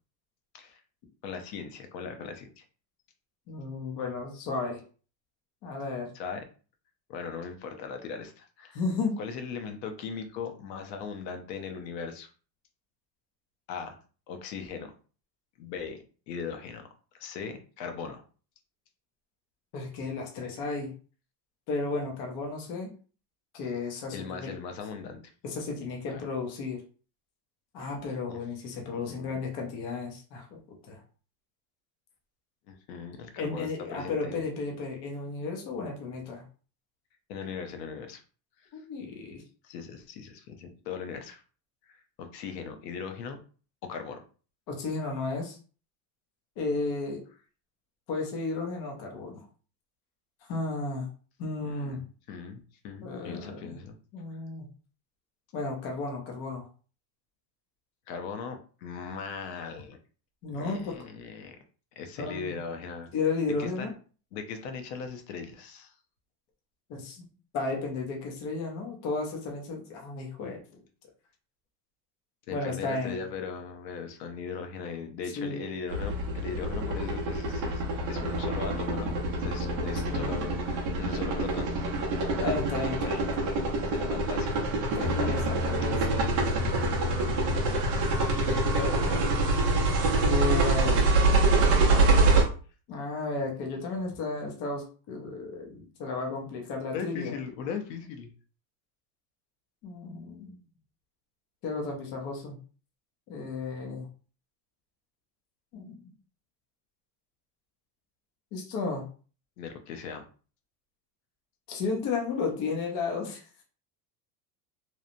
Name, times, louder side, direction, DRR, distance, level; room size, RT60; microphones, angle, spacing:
voice 1, 1.2-2.6 6.1-6.4 7.1-8.8 9.2-12.3 13.7-14.0 14.3-14.9 15.6-16.0 16.3-16.9 17.2-18.2 24.1-25.2 26.1-26.2 28.3-28.4 28.9-29.4 32.7-34.4 37.3-38.2 39.6-41.4 41.9-43.4 43.8-44.2 51.6-54.0 58.1-60.0 60.5-61.6 62.0-63.1 63.6-63.9 64.3-65.9 72.5-81.8 83.8-85.3 88.5-89.4 96.9-98.3 109.6-110.3, left 5 dB, 75° left, 6 dB, 0.7 m, -39 dB
voice 2, 3.5-4.8 5.6-6.1 8.7-9.2 19.7-20.9 21.7-22.9 23.5-24.5 25.4-26.8 27.7-31.0 33.4-36.4 38.7-39.4 44.7-45.6 46.6-47.2 48.1-49.4 50.5-51.1 51.4-52.0 53.0-53.8 54.1-54.7 55.5-56.7 60.4-60.9 62.2-62.6 63.1-63.9 66.9-67.2 67.5-70.6 72.5-73.2 75.4-75.6 80.1-80.5 82.4-83.6 84.0-84.1 84.9-86.2 90.2-91.1 92.9-97.4 99.8-100.6 101.6-102.6 103.3-104.1 105.7-106.0 108.5-109.0 111.7-113.6, left 3 dB, 35° left, 1 dB, 0.5 m, -33 dB
sound 1, 75.9-92.4, right 2 dB, 35° right, 0.5 m, -26 dB
Bass guitar, 85.0-88.4, left 3 dB, 5° left, 0.8 m, -34 dB
2.9 x 2.0 x 2.4 m, 0.38 s
supercardioid pair, 170°, 50 cm